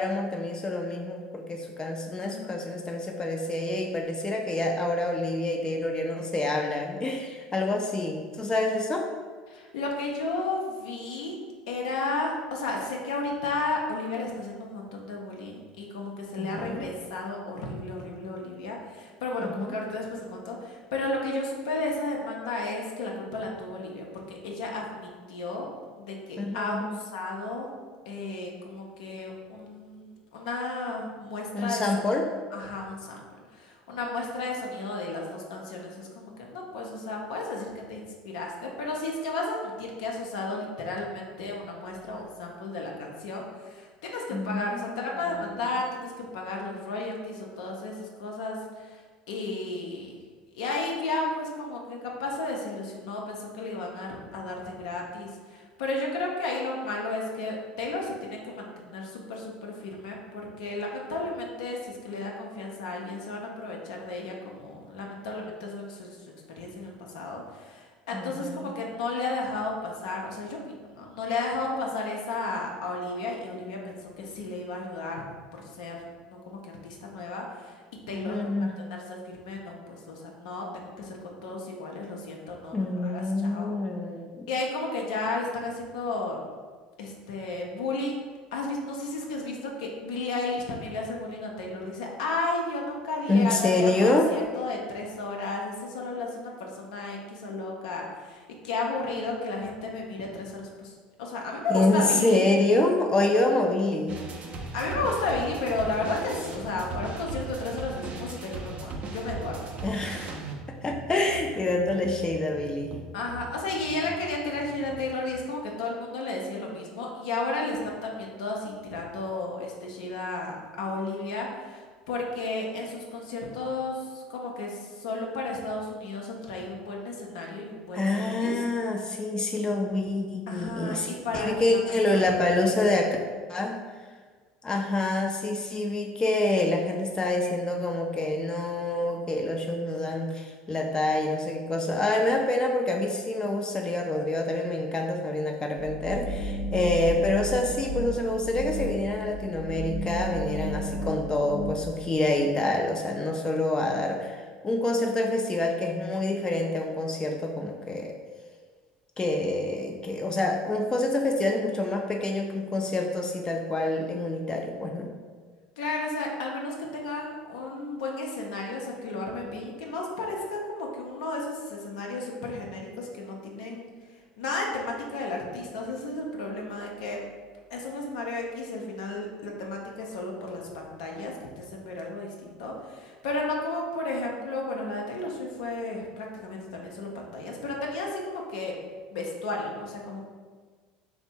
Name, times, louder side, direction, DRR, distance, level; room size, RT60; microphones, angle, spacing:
voice 1, 0.0-9.0 16.4-16.9 19.4-19.7 26.4-27.0 31.5-32.2 44.3-45.5 68.1-68.7 78.1-78.8 82.7-84.5 93.3-94.4 101.7-104.2 109.8-110.4 110.7-112.9 127.9-133.2 133.5-133.8 134.6-158.2 159.2-165.1, left 2 dB, 20° left, 2 dB, 0.4 m, -27 dB
voice 2, 2.2-2.6 9.5-11.4 11.7-25.7 25.9-27.7 28.1-31.8 32.5-33.2 33.5-49.0 49.3-50.1 50.5-66.2 66.6-75.2 75.7-76.0 76.5-77.8 78.1-78.4 79.1-83.7 84.5-86.4 87.0-88.3 88.5-102.5 103.4-103.6 104.7-109.7 113.1-128.5 130.5-131.5 132.1-132.2 132.7-132.8 165.8-173.9 174.4-177.2 177.7-188.7 189.1-190.2, left 2 dB, 70° left, 0 dB, 0.5 m, -33 dB
sound 1, 104.1-115.4, right 3 dB, 40° right, 0.5 m, -39 dB
sound 2, 145.8-152.1, equal, 85° right, 0.6 m, -33 dB
3.3 x 2.1 x 4.2 m, 1.5 s
hypercardioid pair, 65°, 4 cm